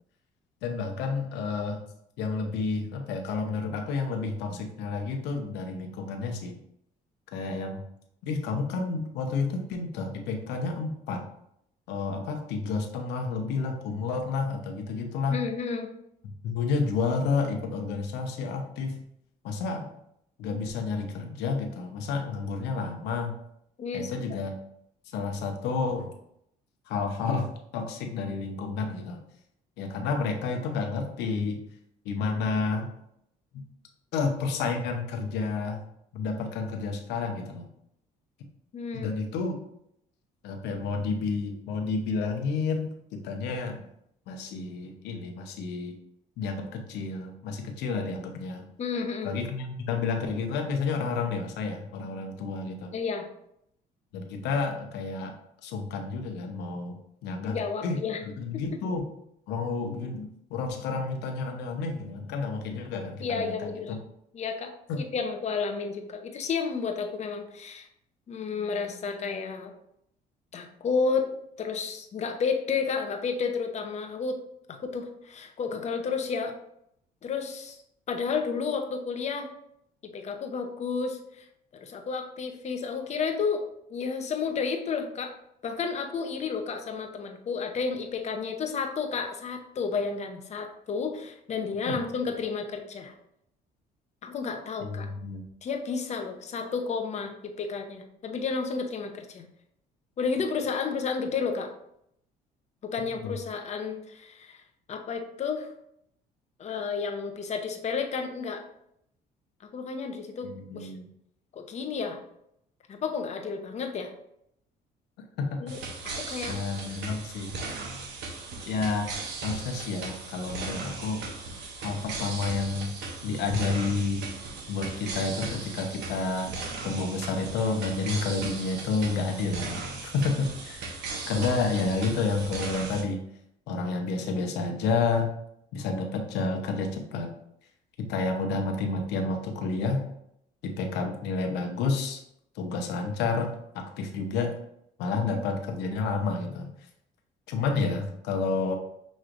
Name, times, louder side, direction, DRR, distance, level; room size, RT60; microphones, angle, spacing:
voice 1, 0.6-1.8 2.2-6.6 7.3-7.8 8.2-11.2 11.9-15.4 16.2-19.0 19.4-19.9 20.4-23.3 23.9-24.5 25.1-26.1 26.9-29.2 29.8-31.6 32.0-32.9 33.5-33.6 34.1-35.8 36.1-37.7 38.9-39.5 40.4-43.8 44.3-45.9 46.4-48.6 49.2-52.9 54.1-55.4 55.6-57.0 57.2-57.6 57.8-58.0 58.4-59.1 59.5-64.0 64.9-65.0 91.9-92.0 94.8-95.4 103.2-103.3 110.4-111.0 115.4-115.6 116.5-117.5 118.7-119.1 119.4-121.2 121.8-122.9 123.2-124.2 124.7-126.5 126.8-130.9 131.3-133.2 133.7-135.3 135.7-137.3 138.0-140.0 140.6-142.2 142.5-144.5 145.0-146.7 147.5-148.8, left 4 dB, 90° left, 3 dB, 0.8 m, -30 dB
voice 2, 15.3-15.9 23.8-24.4 38.7-39.1 48.8-49.4 52.9-53.3 57.5-58.2 58.5-58.6 63.2-64.0 64.3-64.7 65.0-67.9 68.3-69.7 70.5-71.3 71.6-74.4 74.7-76.5 77.2-77.8 78.1-79.5 80.0-81.5 81.7-83.6 83.9-85.3 85.6-93.1 94.2-95.1 95.6-99.5 100.2-101.7 102.8-104.6 104.9-105.7 106.6-108.6 109.6-110.9 111.5-112.2 112.9-114.1 115.6-115.8 116.0-116.6 145.2-145.5, left 5 dB, 40° left, 4 dB, 0.7 m, -31 dB
sound 1, 115.7-133.0, right 3 dB, 80° right, 0.9 m, -37 dB
6.3 x 3.1 x 2.5 m, 0.75 s
cardioid pair, 110°, 17 cm